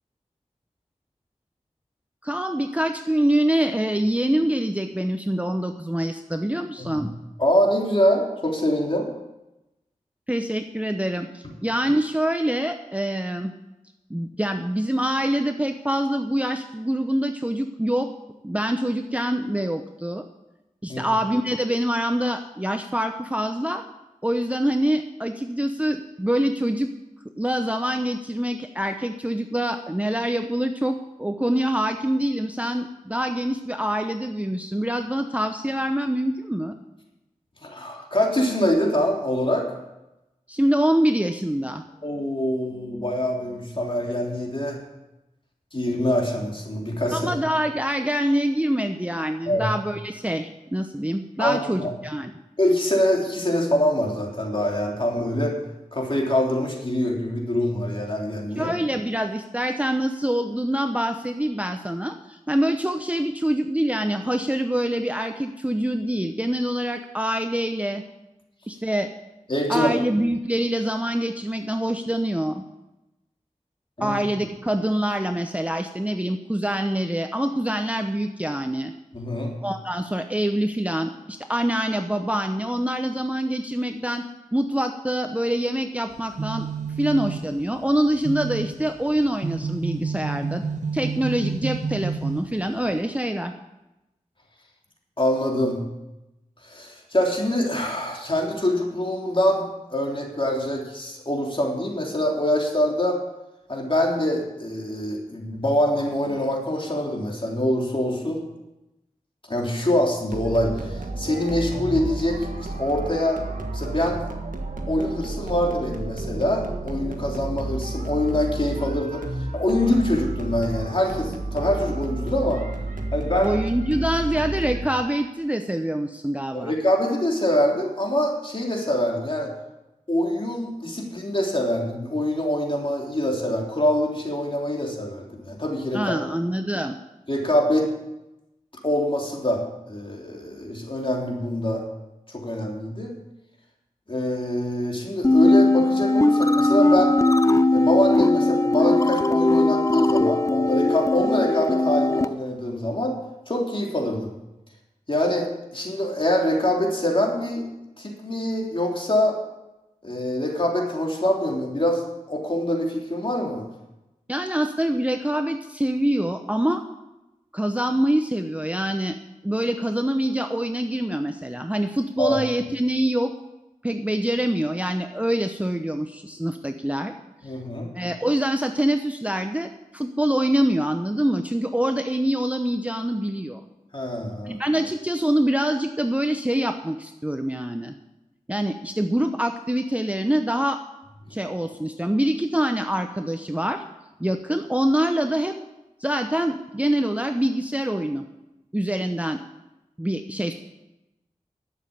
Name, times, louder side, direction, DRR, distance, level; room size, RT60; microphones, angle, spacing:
voice 1, 2.2-7.1 10.3-13.5 14.1-18.1 18.4-20.2 20.8-23.8 24.2-26.9 27.4-36.7 40.5-41.8 47.1-52.3 58.6-68.0 68.7-69.1 69.7-72.6 74.0-78.9 79.6-84.2 84.5-86.7 87.0-90.6 90.9-93.5 123.4-126.7 135.9-137.0 164.3-166.8 167.5-169.2 169.4-173.3 173.8-177.1 177.9-183.6 184.5-187.9 188.5-190.8 191.3-193.8 194.2-195.6 196.0-198.2 198.7-199.4 200.0-200.5, right 1 dB, 10° right, 6 dB, 0.8 m, -25 dB
voice 2, 7.4-9.1 20.9-21.0 37.6-39.7 42.0-44.8 45.7-47.3 49.5-49.7 51.4-51.9 52.6-55.6 55.9-58.7 69.5-69.9 74.0-74.2 79.1-79.5 95.2-95.8 96.6-103.2 103.7-108.4 109.5-113.4 113.7-114.2 114.9-119.2 119.5-122.7 123.1-123.5 126.5-129.5 130.1-136.3 137.3-137.9 138.8-141.8 142.3-143.1 144.1-147.1 147.7-153.1 153.5-154.3 155.1-157.6 158.0-159.4 160.0-162.0 162.3-163.7 172.2-172.4 177.4-177.9 183.9-184.6, left 1 dB, 40° left, -1 dB, 3.2 m, -24 dB
sound 1, 86.1-93.0, right 5 dB, 65° right, 0.9 m, -31 dB
sound 2, 110.3-125.2, right 2 dB, 85° right, 1.6 m, -31 dB
sound 3, 145.2-152.3, left 2 dB, 25° left, 0.5 m, -19 dB
11.5 x 7.4 x 8.6 m, 0.95 s
wide cardioid pair, 60°, 13 cm